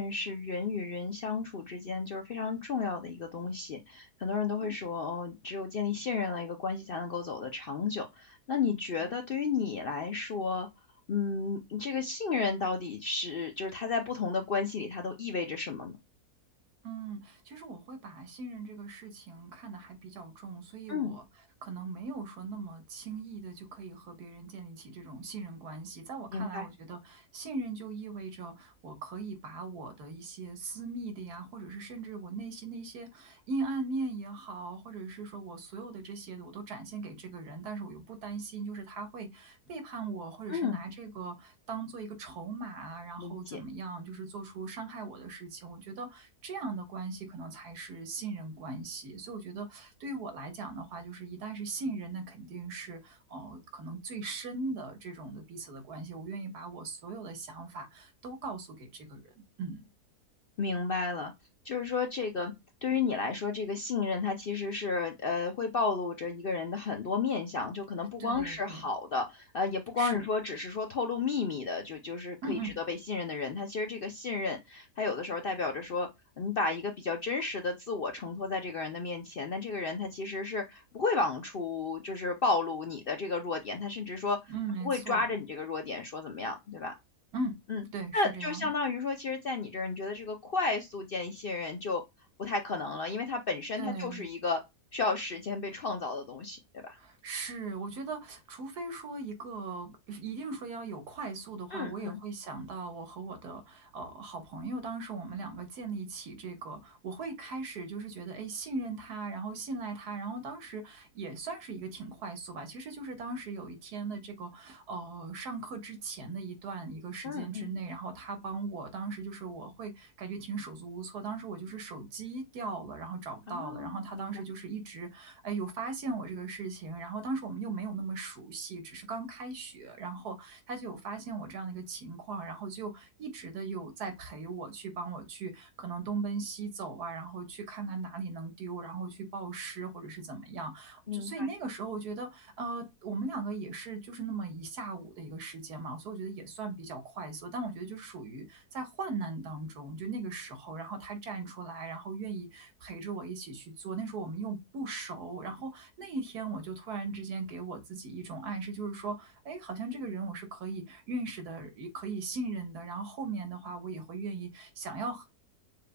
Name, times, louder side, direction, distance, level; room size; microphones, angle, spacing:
voice 1, 0.0-10.7 11.1-16.0 20.9-21.2 26.3-26.7 40.5-40.8 43.2-43.6 60.6-61.3 61.6-62.5 62.8-76.1 76.4-84.5 84.8-86.9 87.7-87.8 88.1-92.0 92.4-94.6 94.9-97.0 101.7-102.2 117.2-117.7 123.5-124.4 141.1-141.5, left 4 dB, 60° left, 0.6 m, -33 dB
voice 2, 16.8-21.2 21.6-59.8 68.2-68.8 70.0-70.2 72.4-72.8 84.5-85.2 87.3-87.6 87.9-88.7 93.8-94.3 97.0-165.3, right 4 dB, 85° right, 1.7 m, -39 dB
6.6 x 3.2 x 2.2 m
omnidirectional pair, 1.6 m